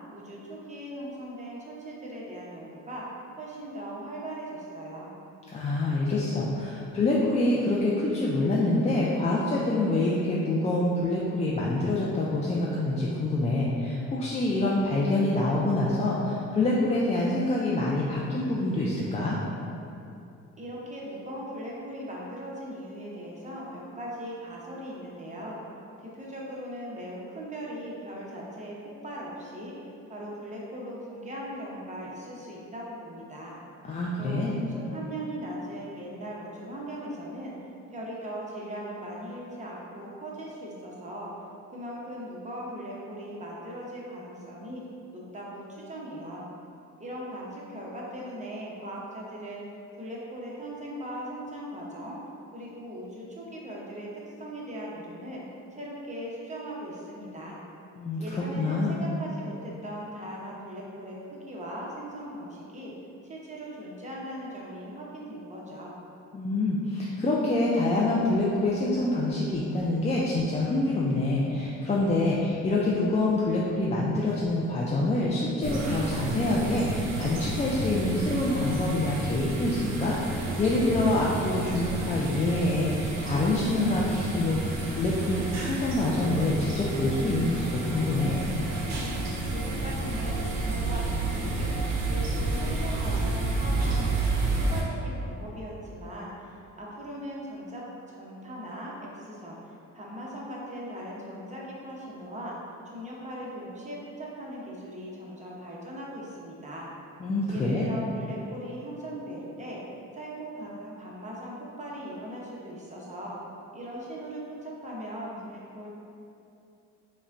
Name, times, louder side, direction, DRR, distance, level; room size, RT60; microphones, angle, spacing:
voice 1, 0.1-3.1 3.4-5.1 20.6-25.6 26.0-28.8 29.0-33.6 34.2-37.6 37.9-41.3 41.7-44.8 45.1-46.5 47.0-49.6 50.0-52.2 52.5-55.4 55.7-57.6 58.2-62.9 63.3-66.0 89.5-91.7 92.0-102.6 102.9-106.9 107.5-109.8 110.1-113.4 113.7-115.9, equal, 25° right, -4 dB, 0.8 m, -39 dB
voice 2, 5.5-19.4 33.9-34.6 58.0-59.0 66.3-88.4 107.2-107.8, left 2 dB, 25° left, -5 dB, 0.3 m, -26 dB
sound 1, 75.6-94.8, right 2 dB, 60° right, 0.7 m, -30 dB
5.0 x 2.2 x 2.5 m, 2.7 s
cardioid pair, 90°, 30 cm